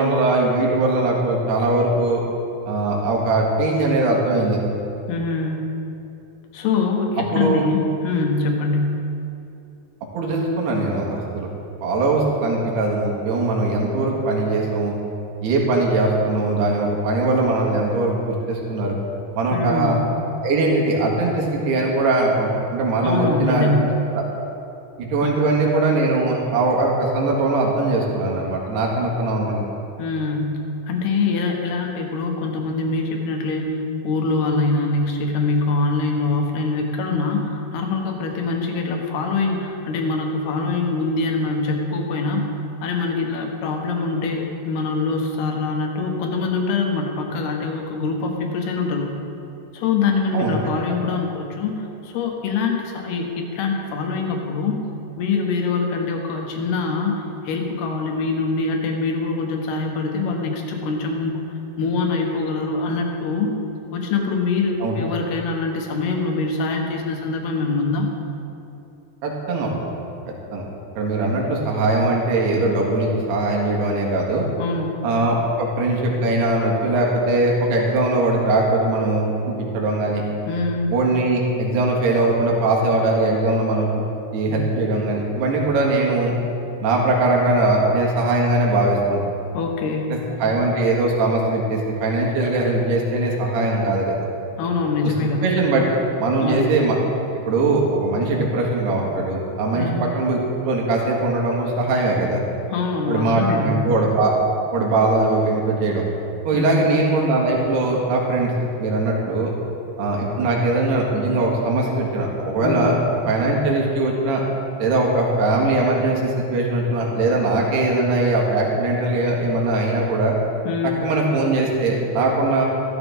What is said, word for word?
వల్ల, ఈ వైట్ వల్ల నాకు చాలా వరకు ఆహ్, ఒక చేంజ్ అనేది అర్థమైంది. హుహు. సో, అప్పుడు ఎట్లంటే హ్మ్. చెప్పండి. అప్పుడు తెలుసుకున్నాను నేను అసలు ఫాలోవర్స్ సంఖ్య కాదు ముఖ్యం. మనం ఎంతవరకు పని చేసాము, ఏ పని చేస్తున్నాము, దాని వల్ల పని వల్ల మనల్ని ఎంతవరకు గుర్తిస్తున్నారు. మనం ఒక హ్మ్. ఐడెంటిటీ, అథెంటిసిటీ అని కూడా అంటాం. అంటే మన అవును. నిజంగా. ఒరిజినాలిటీ కూడా. ఇటువంటివన్నీ కూడా నేను ఆ ఒక్క సందర్భంలో అర్థం చేసుకున్నాననమాట. నా చిన్నతనం నుండి. హ్మ్. అంటే ఎలా ఎలా అంటే ఇప్పుడు కొంతమంది మీరు చెప్పినట్లే ఊర్లో వాళ్ళైనా నెక్స్ట్ ఇట్లా మీకు ఆన్‌లైన్‌లో, ఆఫ్‌లైన్‌లో ఎక్కడున్నా నార్మల్‌గా ప్రతి మనిషికి ఇట్లా ఫాలోయింగ్ అంటే మనకు ఫాలోయింగ్ ఉంది అని మనం చెప్పుకోకపోయినా, అరే మనకిట్లా ప్రాబ్లమ్ ఉంటే మనోళ్ళు వస్తార్రా అన్నట్టు కొంతమంది ఉంటారనమాట పక్కాగా. అంటే ఒక గ్రూప్ ఆఫ్ పీపుల్స్ అయినా ఉంటారు. సో, దాన్ని మనం ఇట్లా అవును. ఫాలోయింగ్ కూడా అనుకోవచ్చు. సో, ఇలాంటి స ఇ ఇట్లాంటి ఫాలోయింగ్ అప్పుడు మీరు వేరే వాళ్ళకంటే ఒక చిన్న హెల్ప్ కావాలి మీ నుండి. అంటే మీరు కూడా కొంచెం సహాయపడితే వాళ్ళు నెక్స్ట్ కొంచెం మూవ్ ఆన్ అయిపోగలరు అన్నట్టు వచ్చినప్పుడు మీరు అవును. ఎవరికైనా అలాంటి సమయంలో మీరు సహాయం చేసిన సందర్భం ఏమైనా ఉందా? ఖచ్చితంగా ఉంది. ఖచ్చితంగా. ఇక్కడ మీరన్నట్లు సహాయం అంటే ఏదో డబ్బులిచ్చి సహాయం చేయడం అనే కాదు. అవును. ఆహ్, ఒక ఫ్రెండ్‌షిప్ అయినా అనొచ్చు. లేకపోతే ఒక ఎగ్జామ్‌లో వాడికి రాకపోతే మనం చూపించడం గాని, హ్మ్. వాడిని ఎగ్జామ్‌లో ఫెయిల్ అవ్వకుండా పాస్ అవ్వడానికి ఎగ్జామ్‌లో మనం చూపించి హెల్ప్ చేయడం గాని, ఇవన్నీ కూడా నేను నా ప్రకారంగా నేను సహాయంగానే భావిస్తాను. ఓకే. అంటే సహాయం అంటే ఏదో సమస్య వచ్చేసి ఫైనాన్షియల్‌గా హెల్ప్ చేస్తేనే సహాయం కాదు కదా! అవునవును. ఇప్పుడు నిజమే కదా! సిట్యుయేషన్ బట్టి మనం అవును. చేసే మ ఇప్పుడు ఒక మనిషి డిప్రెషన్‌గా ఉంటాడు. ఆ మనిషి పక్కన పోయి కూర్చొని కాసేపు ఉండడం సహాయమే కదా! అవును. వాడి మాటలు అవును. వింటూ వాడి బా వాడి బాధలు వింటూ చేయడం. సో, ఇలాగే హ్మ్. నేను కూడా నా లైఫ్‌లో నా ఫ్రెండ్స్ మీరన్నట్లు ఆహ్, ఇప్పుడు నాకేదైనా నిజంగా ఒక సమస్య వచ్చినా, ఒకవేళ హ్మ్. ఒక ఫైనాన్షియల్ ఇష్యూ వచ్చినా, లేదా ఒక ఫ్యామిలీ ఎమర్జెన్సీ సిట్యుయేషన్ వచ్చినా, లేదా నాకే ఏదన్నా అయ్యి ఒక యాక్సిడెంటల్‌గా ఏమన్నా అయినా కూడా హ్మ్. టక్కుమని ఫోన్ చేస్తే నాకున్న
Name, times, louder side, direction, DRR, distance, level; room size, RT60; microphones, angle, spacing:
voice 1, 0.0-2.2 2.7-4.6 7.3-7.7 10.1-11.5 11.8-14.9 15.4-19.0 19.4-20.0 20.4-23.7 24.1-24.2 25.0-29.6 50.3-50.6 64.8-64.9 69.2-69.8 70.3-70.7 71.0-74.5 75.0-80.2 80.9-84.1 84.3-86.4 86.8-89.3 90.1-94.2 95.0-95.1 95.4-95.8 96.2-97.0 97.5-100.4 100.7-102.4 103.1-104.3 104.7-106.0 106.5-108.5 108.8-109.5 110.0-113.0 113.3-114.4 114.8-120.4 121.0-122.7, right 2 dB, 65° right, -2 dB, 3.6 m, -20 dB
voice 2, 5.1-5.7 6.5-9.0 19.5-20.0 23.0-24.0 25.2-25.6 30.0-30.6 30.9-33.7 34.0-42.5 42.8-49.1 49.7-54.8 55.2-61.4 61.8-63.5 63.9-68.1 74.6-75.0 80.5-80.9 89.5-90.2 94.6-95.5 96.4-96.7 99.7-100.1 102.7-103.8 106.5-106.9 112.6-113.1 120.6-121.1, left 3 dB, 65° left, 1 dB, 3.0 m, -24 dB
15.5 x 13.5 x 3.6 m, 2.8 s
omnidirectional pair, 5.6 m